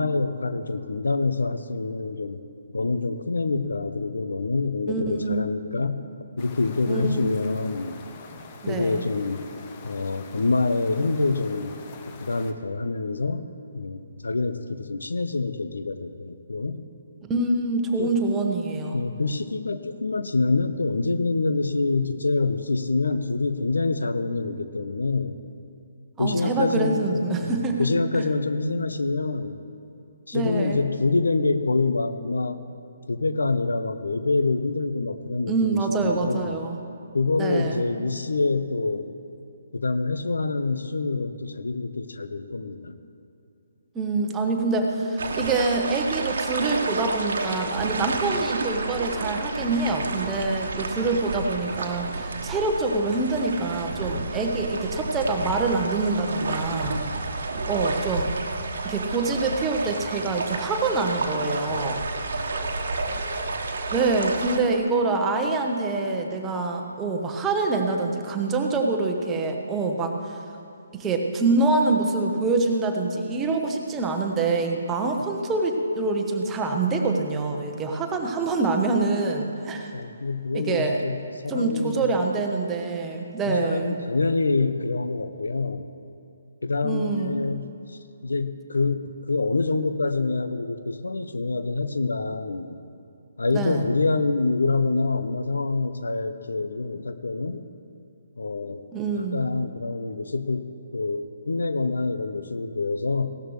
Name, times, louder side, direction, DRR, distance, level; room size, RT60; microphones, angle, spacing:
voice 1, 0.0-2.4 2.7-6.0 6.4-8.0 8.7-9.5 9.8-11.8 12.1-13.4 13.7-16.8 18.0-18.1 18.9-25.4 26.2-29.6 30.3-32.6 33.1-36.6 37.1-39.2 39.7-43.0 56.8-57.2 61.7-61.8 62.4-62.7 79.9-82.1 83.4-85.9 86.6-87.6 87.9-92.8 93.4-97.6 98.4-98.8 99.2-103.3, left 3 dB, 75° left, 10 dB, 0.7 m, -26 dB
voice 2, 4.9-5.4 6.9-7.3 8.6-9.0 17.2-19.0 26.2-28.2 30.3-30.8 35.5-36.8 37.4-37.8 43.9-57.0 57.7-58.3 58.8-62.0 63.9-70.4 70.9-79.9 80.5-81.0 81.5-84.0 86.8-87.4 93.5-93.8 98.9-99.4, right 3 dB, 15° right, 3 dB, 1.1 m, -25 dB
sound 1, 6.4-12.5, left 4 dB, 35° left, 1.0 m, -45 dB
sound 2, 45.2-64.6, right 3 dB, 60° right, 1.2 m, -30 dB
16.5 x 12.5 x 3.2 m, 2.6 s
figure-of-eight pair, 140°, 0 cm